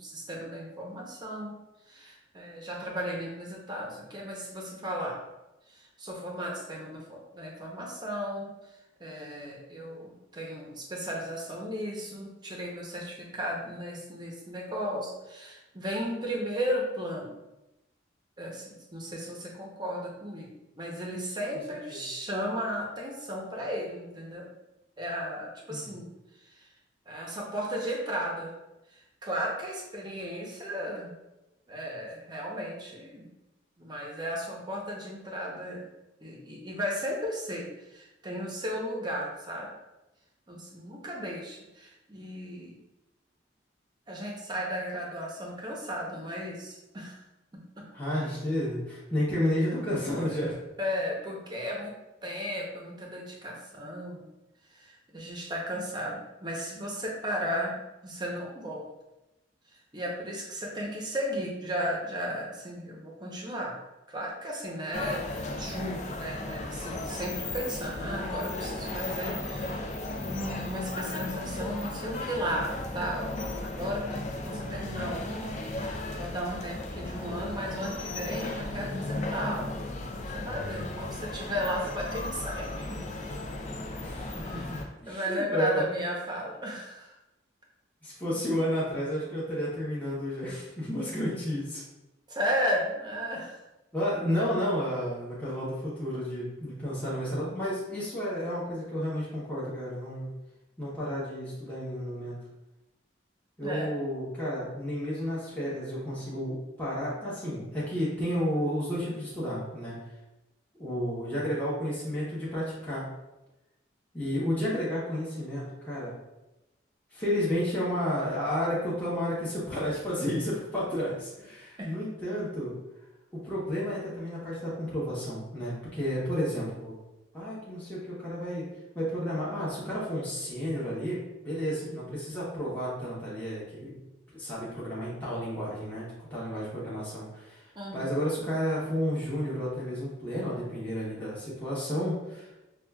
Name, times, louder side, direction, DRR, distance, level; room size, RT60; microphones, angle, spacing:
voice 1, 0.0-1.6 1.9-5.2 5.7-8.5 9.0-17.3 18.4-24.5 25.0-26.1 26.4-26.7 27.1-28.5 28.9-31.1 31.7-33.3 33.8-35.8 36.2-39.7 40.5-42.8 44.1-47.2 47.5-47.6 50.8-51.9 52.2-54.3 54.7-57.8 58.0-58.9 59.9-63.8 64.1-73.3 73.6-79.7 80.3-83.0 84.2-87.1 92.3-93.6 103.6-103.9 121.8-121.9 137.7-138.3, equal, 25° right, -2 dB, 0.7 m, -35 dB
voice 2, 47.9-50.5 84.0-85.8 88.0-91.8 93.9-100.3 100.8-102.4 103.6-110.0 110.8-113.0 114.1-116.1 117.1-122.7 123.4-127.0 127.3-128.7 128.9-133.9 134.3-137.7 137.9-142.5, equal, 10° left, -9 dB, 0.9 m, -31 dB
Recording of Busy New York City Street, 64.9-84.8, left 2 dB, 40° left, 0.4 m, -36 dB
5.9 x 2.4 x 2.3 m, 0.98 s
head